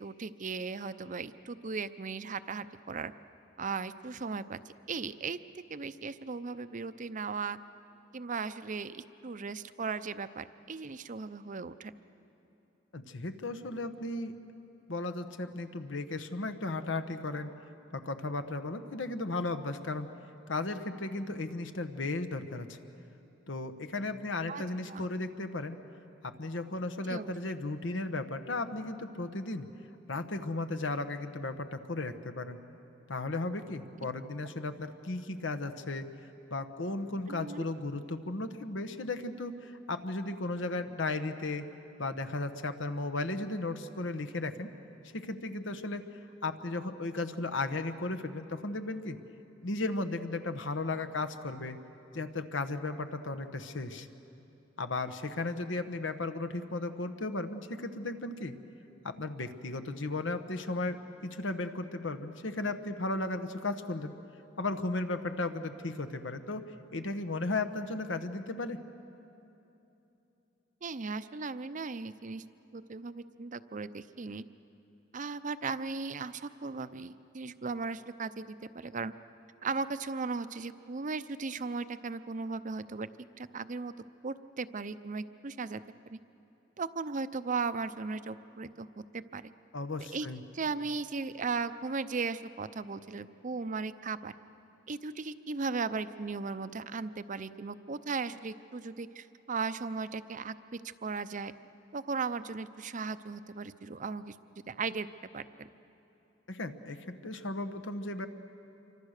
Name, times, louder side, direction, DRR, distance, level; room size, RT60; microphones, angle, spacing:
voice 1, 0.0-3.1 3.6-4.6 4.9-5.4 5.7-7.6 8.1-11.9 24.5-25.1 27.1-27.3 37.3-37.7 70.8-72.4 72.7-74.4 75.1-79.1 79.6-83.1 83.4-83.9 84.2-85.8 86.1-86.2 86.8-89.5 90.0-90.3 90.5-94.3 94.9-101.5 101.9-104.4 104.7-105.7, right 4 dB, 45° right, 13 dB, 0.6 m, -37 dB
voice 2, 12.9-14.4 14.9-17.5 17.9-20.1 20.5-22.8 23.5-25.8 26.2-29.7 30.1-32.6 33.1-36.1 36.5-41.7 42.0-44.7 45.1-46.0 46.4-49.2 49.6-51.8 52.1-54.1 54.8-58.6 59.0-64.1 64.6-66.7 66.9-68.8 89.7-90.4 106.5-108.3, left 2 dB, 80° left, 9 dB, 1.1 m, -35 dB
27.0 x 24.5 x 6.6 m, 3.0 s
head